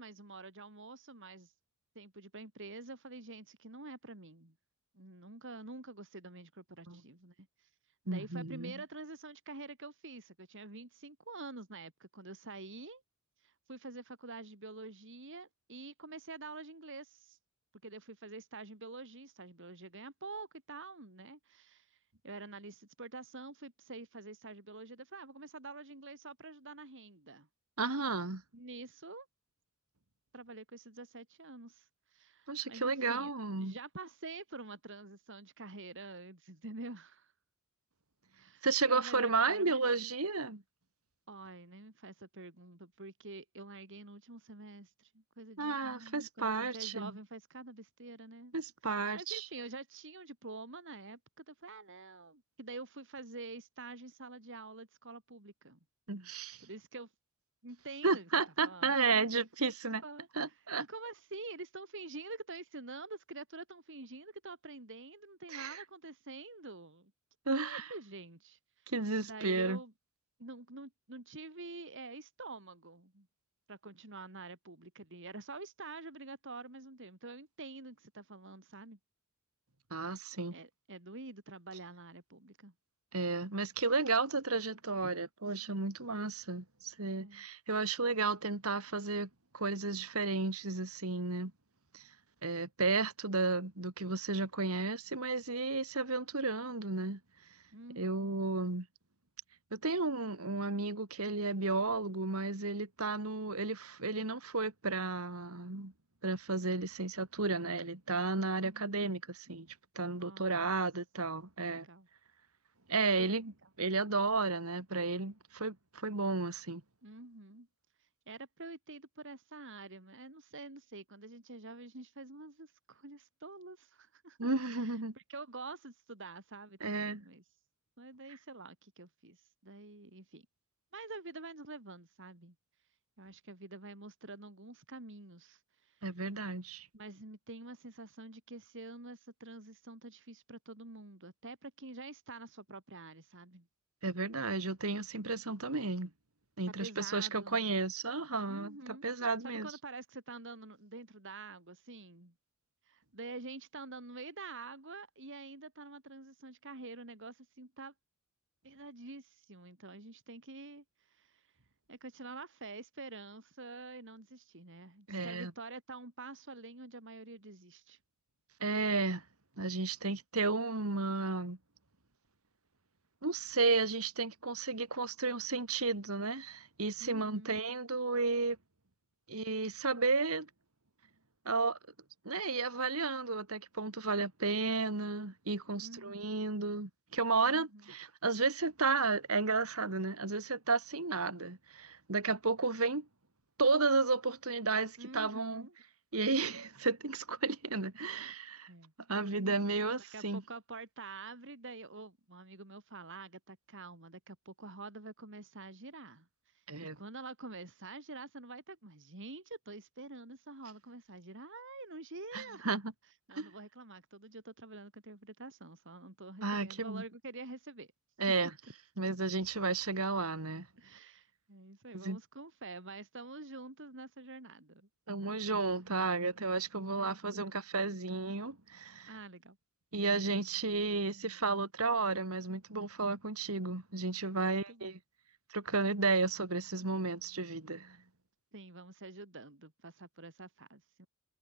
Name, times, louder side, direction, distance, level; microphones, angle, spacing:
voice 1, 0.0-1.5 2.0-4.5 4.9-7.7 8.1-13.0 13.4-17.4 17.8-22.0 22.2-27.5 28.5-29.3 30.3-33.3 33.6-37.3 38.3-40.1 41.3-48.5 49.1-55.8 56.6-57.1 57.6-58.3 58.6-59.3 60.0-60.6 60.9-67.1 67.5-68.9 69.2-69.9 70.4-73.3 73.7-79.0 80.0-80.2 80.5-82.7 85.0-85.1 87.2-87.4 97.7-98.3 108.6-108.9 110.1-110.6 111.7-112.1 117.0-117.7 118.3-127.4 128.0-130.5 130.9-132.6 133.2-136.1 136.9-143.7 146.8-147.6 148.5-149.1 149.4-152.3 152.9-157.9 158.6-161.5 161.9-168.0 177.0-177.6 185.8-186.4 187.4-187.8 195.0-195.7 198.1-198.2 198.7-198.9 199.4-199.6 200.0-206.3 206.9-212.7 213.3-217.9 218.3-218.4 220.8-224.9 227.0-227.5 229.1-229.6 230.9-231.4 234.4-235.0 238.5-241.1, right 3 dB, 60° right, 3.4 m, -48 dB
voice 2, 8.1-8.7 27.8-28.4 32.5-33.8 38.6-40.6 45.6-47.2 48.5-49.5 56.1-56.6 58.0-60.0 60.4-60.9 65.5-65.8 67.5-67.8 68.9-69.8 79.9-80.5 83.1-89.3 89.5-91.5 91.9-92.0 92.4-97.2 98.0-98.9 99.7-105.9 106.2-109.7 110.0-111.9 112.9-116.8 124.4-125.1 126.8-127.3 136.0-136.9 144.0-146.1 146.6-149.7 165.1-165.5 168.6-169.2 169.6-171.6 173.2-178.6 179.3-180.5 181.5-181.8 182.2-193.1 193.6-195.7 196.1-198.7 199.1-200.4 206.7-207.0 212.3-212.8 213.3-213.5 216.4-217.0 218.2-218.5 219.0-220.7 221.9-222.2 225.1-229.1 229.9-235.0 235.5-238.0, right 3 dB, 85° right, 2.5 m, -33 dB
head